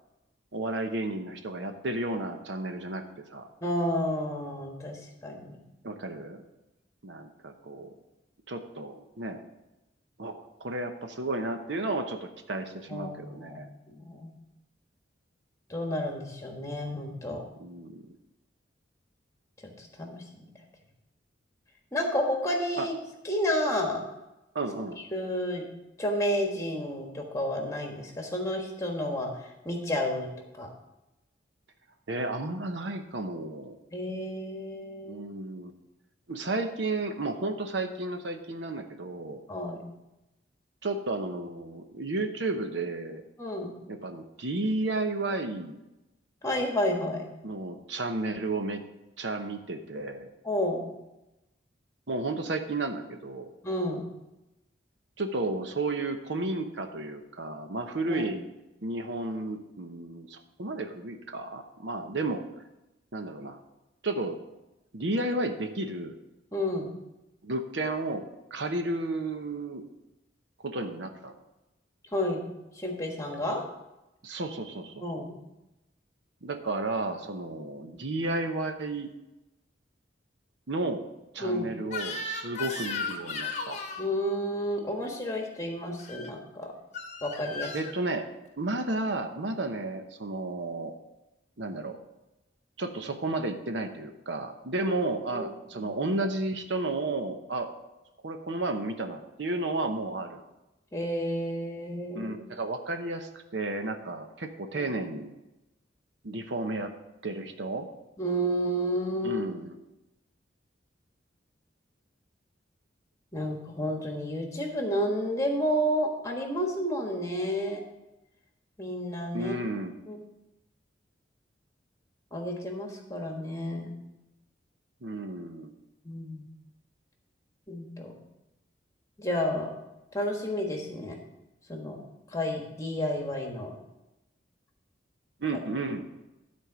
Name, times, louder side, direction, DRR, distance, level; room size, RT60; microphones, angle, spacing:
voice 1, 0.5-3.0 3.3-3.5 5.8-6.4 7.0-7.9 8.5-9.4 10.2-13.7 17.6-18.1 22.8-22.9 24.5-25.0 32.1-33.8 35.0-35.7 36.3-39.4 40.8-43.2 43.9-45.8 47.4-48.8 49.2-50.3 52.1-53.5 55.2-58.5 58.8-62.4 63.1-63.6 64.0-64.4 64.9-66.1 67.4-68.3 68.5-69.8 70.6-71.3 74.2-75.0 76.4-79.1 80.7-81.1 81.3-83.8 87.7-88.3 88.6-90.9 91.6-92.0 92.8-97.7 98.2-100.4 102.1-105.3 106.2-106.9 107.2-107.9 109.2-109.8 119.3-119.9 125.0-125.7 135.4-136.1, right 2 dB, 70° right, 6 dB, 0.9 m, -32 dB
voice 2, 3.6-5.6 12.9-14.3 15.7-17.4 19.6-20.5 21.9-22.9 23.2-24.0 25.1-25.7 26.0-30.3 30.5-30.7 33.9-35.2 39.5-39.8 43.4-43.7 46.4-47.2 50.4-50.9 53.6-54.1 58.1-58.3 66.5-66.9 72.1-72.5 72.7-73.6 75.0-75.4 81.4-81.7 84.0-86.7 87.2-87.7 95.3-95.4 95.7-95.9 100.9-102.3 104.7-104.8 108.2-109.4 113.3-117.8 118.8-119.5 120.1-120.2 122.3-123.9 126.0-126.5 127.7-128.1 129.2-129.7 130.1-131.2 131.7-132.0 132.3-133.8 135.5-135.6, equal, 15° left, 1 dB, 1.4 m, -31 dB
Crying sobbing / Screech, 81.9-84.1 86.0-86.3 86.9-87.9, left 4 dB, 35° left, 1.0 m, -35 dB
12.5 x 4.4 x 6.2 m, 0.97 s
head